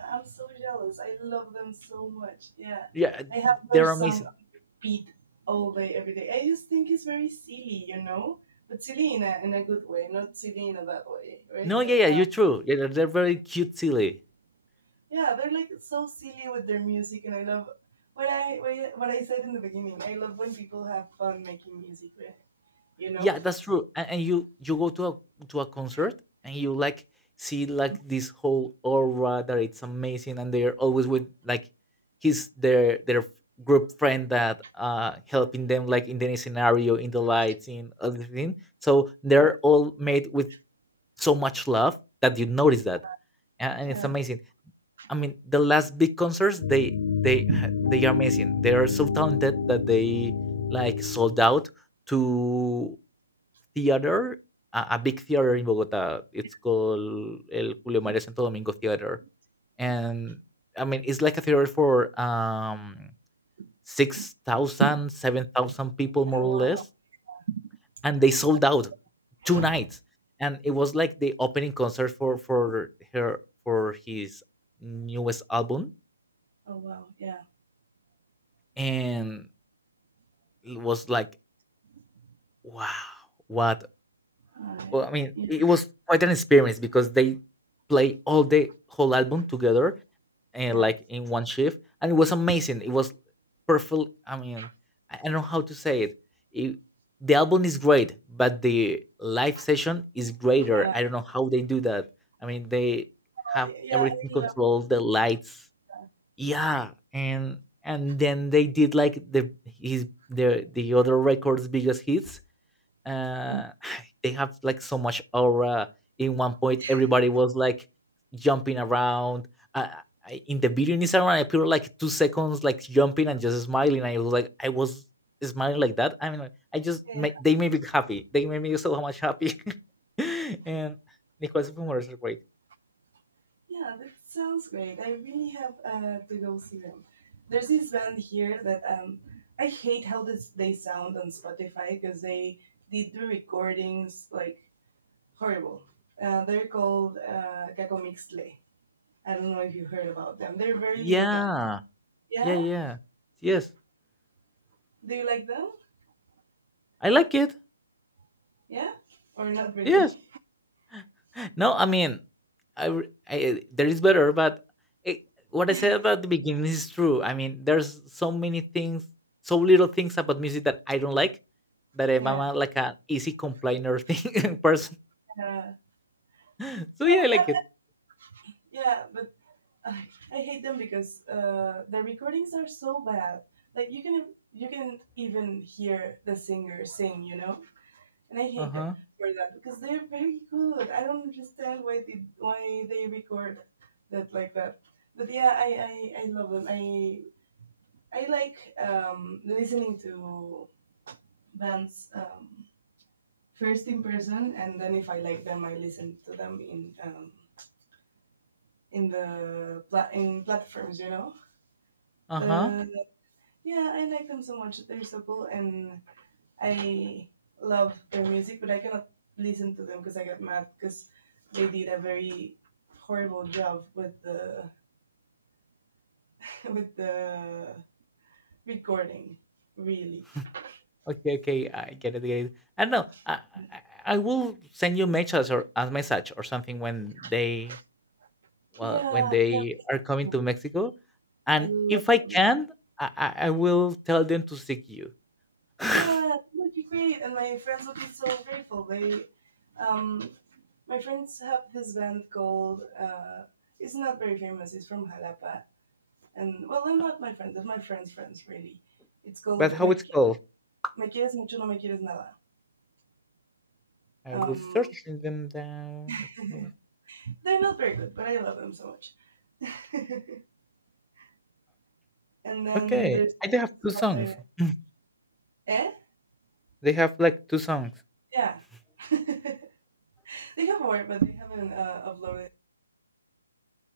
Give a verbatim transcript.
I'm so jealous. I love them so much. Yeah, Yeah, I have their they're song amazing. on repeat all day, every day. I just think it's very silly, you know, but silly in a in a good way, not silly in a bad way, right? No, yeah, Like, yeah, uh, you're true. Yeah, they're they're very cute, silly. yeah, they're like so silly with their music, and I love what I what I what I said in the beginning. I love when people have fun making music, right? You Yeah, know? that's true. And, and you you go to a to a concert and you like see like this whole aura that it's amazing, and they're always with like his their their group friend that uh helping them like in any scenario, in the lights, in everything. So they're all made with so much love that you notice that, A- and it's Yeah. amazing. I mean, the last big concerts, they they they are amazing. They are so talented that they like sold out to theater, a, a big theater in Bogota. It's called El Julio Maria Santo Domingo Theater, and I mean it's like a theater for um six thousand, seven thousand people more or Wow. less, and they sold out two nights, and it was like the opening concert for for her for his newest album, Oh wow. Yeah. and it was like wow, what well, I mean, I, it was quite an experience because they play all the whole album together and yeah. like in one shift, and it was amazing. It was perfect. I mean, I I don't know how to say it. it the album is great, but the live session is greater. Yeah. I don't know how they do that. I mean, they have I, yeah. everything I love. controlled, the lights, yeah, and and then they did like the his the the other records biggest hits. uh they have like so much aura. In one point everybody was like jumping around. uh, I, in the video in Instagram I appeared like two seconds like jumping and just smiling. I was like I was smiling like that. I mean, I just Yeah. ma- they made me happy. They made me so much happy. And Nicolas Fumores are great. Yeah, that sounds great. I really have uh, to go see them. There's this band here that um, I hate how this they sound on Spotify because they did the recordings like horrible. Uh, they're called uh, Kakomixtle. I don't know if you heard about them. They're very new band. Yeah, yeah, Yeah, yeah, yes, do you like them? I like it. Yeah, or not really? Yes. No, I mean, I, re- I there is better, but it, what I said about the beginning is true. I mean, there's so many things, so little things about music that I don't like, that I'm Yeah, a, like an easy complainer thing person. uh, So yeah, yeah, I like it. yeah, but I, I hate them because uh, the recordings are so bad. Like you can you can even hear the singer sing, you know, and I Uh hate them huh. for that because they're very good. I don't understand why they why they record that like that. But yeah, I I, I love them. I I like um, listening to bands um, first in person, and then if I like them, I listen to them in um, in the pla- in platforms, you know. Uh huh. Uh, yeah, I like them so much. They're so cool, and I love their music, but I cannot listen to them because I get mad because they did a very horrible job with the with the recording. Really, Okay, okay, I get it, get it. I don't know. I, I, I will send you messages or a message or something when they well when yeah, yeah. they are coming to Mexico, I and love if I them. can, I, I I will tell them to seek you. Yeah, that would be great, and my friends would be so grateful. They, um, my friends have this band called. Uh, it's not very famous. It's from Jalapa, and well, they're not my friends. They're my friends' friends, really. It's But called how Me, it's called? Me quieres mucho, no me quieres nada. I will Um, search them down. Okay. they're not very good, but I love them so much. And then Okay. there's I do have two songs. another. Eh? They have like two songs. Yeah. They have more, but they haven't uh, uploaded.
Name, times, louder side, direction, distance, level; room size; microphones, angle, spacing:
voice 1, 0.0-2.9 3.3-4.3 4.8-5.1 5.5-8.4 8.7-12.2 15.1-17.8 18.2-22.4 23.0-23.3 25.9-26.0 27.8-28.0 43.0-43.2 43.8-44.2 45.0-45.1 47.5-47.7 48.3-48.4 58.0-58.1 59.9-60.0 63.6-63.7 64.8-65.0 66.3-66.8 67.3-67.7 69.4-69.8 76.7-77.4 84.5-85.0 85.4-85.5 90.7-90.9 94.6-94.7 95.4-95.5 99.5-99.6 100.7-101.0 103.4-104.5 105.9-106.1 108.1-108.2 113.4-113.6 116.8-117.1 127.1-127.3 133.7-144.6 145.4-145.8 146.2-148.6 149.2-151.5 152.3-152.7 155.0-155.8 158.7-160.1 165.7-166.0 172.2-172.5 175.4-175.8 176.3-176.5 177.0-177.6 178.2-179.5 179.8-183.4 183.7-194.7 195.2-197.3 198.1-200.7 201.1-201.2 201.5-202.6 203.6-207.3 207.6-207.7 208.9-211.5 212.4-213.0 213.6-216.3 216.6-217.3 217.6-219.1 219.4-222.5 222.9-224.7 226.4-227.8 228.2-229.4 229.8-230.8 233.6-233.7 237.2-237.3 237.7-237.8 238.7-239.6 240.2-240.4 241.6-242.4 245.9-249.3 249.8-250.4 250.9-253.5 253.8-255.6 256.3-258.8 259.2-260.0 261.0-262.4 264.3-264.9 266.1-266.7 267.1-269.3 269.6-270.4 271.2-271.3 272.4-273.3 273.9-274.4 275.7-276.0 278.3-278.6 279.0-279.7 280.2-282.5, right 7 dB, 50° right, 0.4 m, -30 dB
voice 2, 2.9-3.3 3.7-4.1 11.6-14.1 23.2-25.2 25.5-26.2 26.4-27.0 27.4-31.6 32.2-33.3 33.7-38.5 38.8-40.5 41.2-42.0 42.2-43.0 43.6-44.4 45.1-46.9 47.2-47.4 47.9-50.3 50.7-51.6 52.1-53.0 53.8-54.4 54.7-59.2 59.8-60.4 60.8-63.1 63.9-66.8 68.0-68.9 69.4-69.9 70.4-72.9 73.1-73.4 73.7-74.3 74.8-75.9 78.8-79.5 80.7-81.3 82.7-83.2 83.5-83.8 84.9-87.4 87.9-88.7 89.0-90.0 90.5-91.7 92.0-93.1 93.7-94.7 95.1-96.1 96.5-96.8 97.2-102.1 102.4-103.0 103.5-103.7 103.9-105.6 106.4-107.6 107.8-109.5 109.8-112.4 113.1-115.9 116.2-117.8 118.3-119.4 119.7-125.0 125.4-129.8 130.2-131.0 131.4-132.4 151.0-151.8 152.4-152.9 153.4-153.7 157.0-157.5 159.8-160.1 160.9-161.0 161.4-162.2 162.8-164.6 165.0-165.2 165.5-169.0 169.5-171.3 172.0-174.9 176.6-177.4 188.6-188.9 212.3-212.7 231.1-232.5 232.8-233.4 233.7-237.7 238.8-240.9 241.5-245.1 245.8-246.1 259.6-260.3 264.3-266.1 266.5-266.6 272.9-274.3 274.6-274.7 276.8-277.9, equal, ahead, 0.5 m, -25 dB
sound 1, 46.6-51.6, left 6 dB, 55° left, 0.5 m, -27 dB
11.5 x 4.2 x 2.9 m
hypercardioid pair, 155°, 0 cm